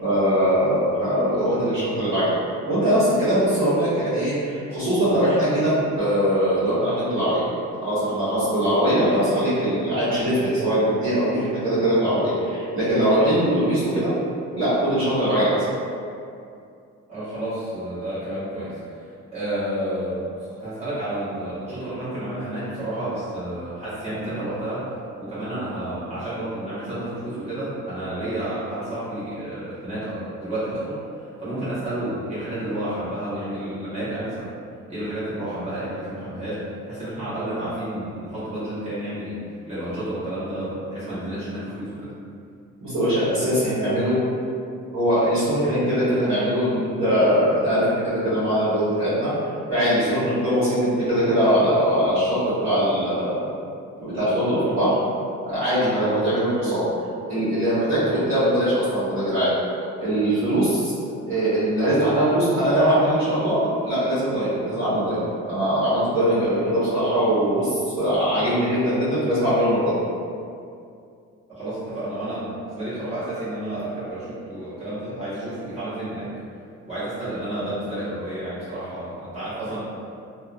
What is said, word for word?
ف فهو ده اللي شُفته اللي معاك ده. وأنت أصلًا كده بُص هاقول لك يعني إيه، خصوصًا لو إحنا جينا ب لو أنت رايحين بالعربية، خلاص إحنا خلاص بالعربية خلاص عليك ال هيمشي دغري سواء بجنيه أو بجنيه، أنت كده، كده بالعربية. لكن لو رايحين بالأوتوبيس وكده، لأ خُد الشنطة اللي معاك دي أحسن. آه خلاص ده كلام كويس. آآ كنت هاسألك على الأنشطة اللي ممكن نعملها هناك بصراحة، بس حاسس يعني نسيتها وقتها، وكمان أنا عشان برضه نعمل حسابنا في الفلوس وكده، أنا ليّا حد صاحبي هناك أ دلوقتي أصلًا، فممكن أسأله إيه الحاجات اللي هو حبّها ويعني لمّا يرجع نسأله إيه الحاجات اللي هو حبّها، إيه الحاجات اللي ما حبّهاش، بحيث إن إحنا على الأقل نبقى عارفين نحط budget كام يعني للأنشطة والكلام ده، بحيث ما نتزنقش هناك في فلوس وكده. بُص يا باشا الأساسي هنعمله هو snorkeling كده، كده هنعمله إن أنت أنت عارف إن كده، كده معانا الboard بتاعتنا، فعادي snorkeling ده بسيط أنت كده، كده على على الشط بتاع ال بتاع الفندق في البحر، عادي ه وهتعمله بانبساط. ال اللي محتاج فلوس ده ببلاش أصلًا كده، كده عادي. الفلوس آآ اللي هيدفع فيها فلوس أنا ناوي أعملها إن شاء الله، لأ لازم diving لازم أعمل diving. أنا أنا عملت diving قبل كده بصراحة وبُص عاجبني جدًا، جدًا، فلازم أعمله المرّة دي. خلاص اتفقنا، وأنا بالنسبة لي بصراحة أساسي إن أنا أركب باراشوت والكلام ده، عايز أشوفه بيتعمل فين هناك، وعايز أسأل لإن أنا ده بالنسبة لي أولوية يعني بصراحة، أنت عارف أصلًا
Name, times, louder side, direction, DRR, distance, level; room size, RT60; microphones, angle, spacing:
voice 1, 0.0-2.3 2.7-14.1 14.5-15.6 42.8-44.2 44.9-49.3 49.7-53.4 54.0-54.9 55.4-56.8 57.3-59.5 60.0-60.9 61.3-65.2 65.4-69.9, equal, 45° right, -15 dB, 1.3 m, -21 dB
voice 2, 17.1-19.0 19.3-20.3 20.6-34.5 34.9-39.4 39.7-42.1 71.5-76.3 76.8-79.8, right 1 dB, 20° right, -14 dB, 1.2 m, -30 dB
2.8 x 2.1 x 2.5 m, 2.4 s
cardioid pair, 90°, 30 cm